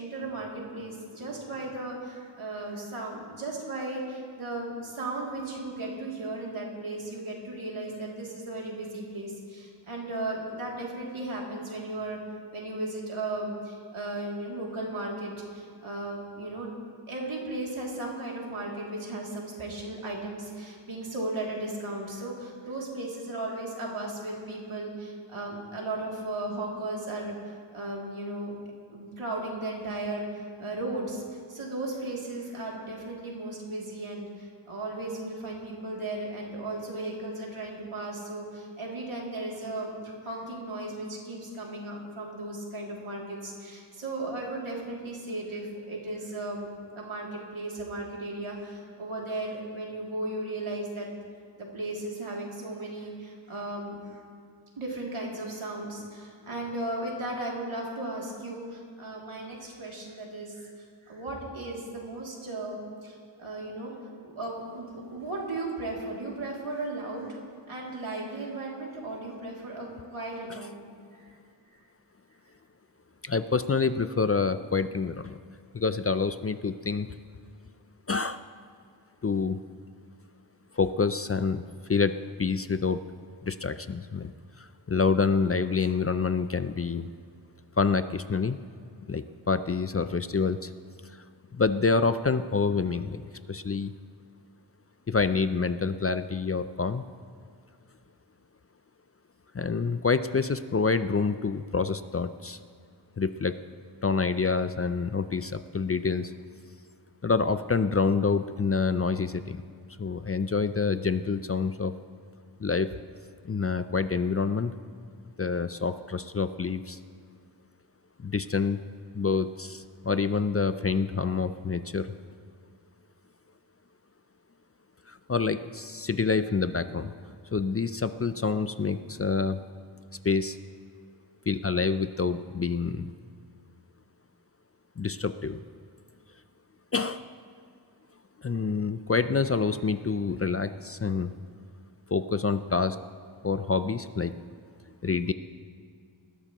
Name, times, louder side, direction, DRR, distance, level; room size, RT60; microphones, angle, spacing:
voice 1, 0.0-12.2 12.5-16.7 17.1-28.5 28.9-31.2 31.5-46.7 47.0-51.1 51.6-54.2 54.8-60.7 61.0-63.9 64.2-67.4 67.7-71.4, right 2 dB, 90° right, -3 dB, 2.8 m, -36 dB
voice 2, 73.2-75.4 75.7-77.1 78.1-78.4 79.2-79.6 80.7-83.0 83.4-84.3 84.6-87.1 87.8-88.6 89.1-90.7 91.1-91.2 91.5-93.2 93.5-93.9 95.1-97.1 99.5-102.6 103.2-103.6 104.0-106.3 107.2-109.6 110.0-111.9 112.6-112.9 113.4-114.7 115.4-117.0 118.2-118.8 119.1-122.2 125.1-127.1 127.5-129.6 130.2-130.6 131.5-133.1 135.0-135.6 136.9-137.2 138.4-141.3 142.1-143.0 143.4-144.3 145.0-145.3, left 4 dB, 30° left, 11 dB, 0.4 m, -27 dB
20.0 x 13.5 x 3.0 m, 2.3 s
wide cardioid pair, 85°, 48 cm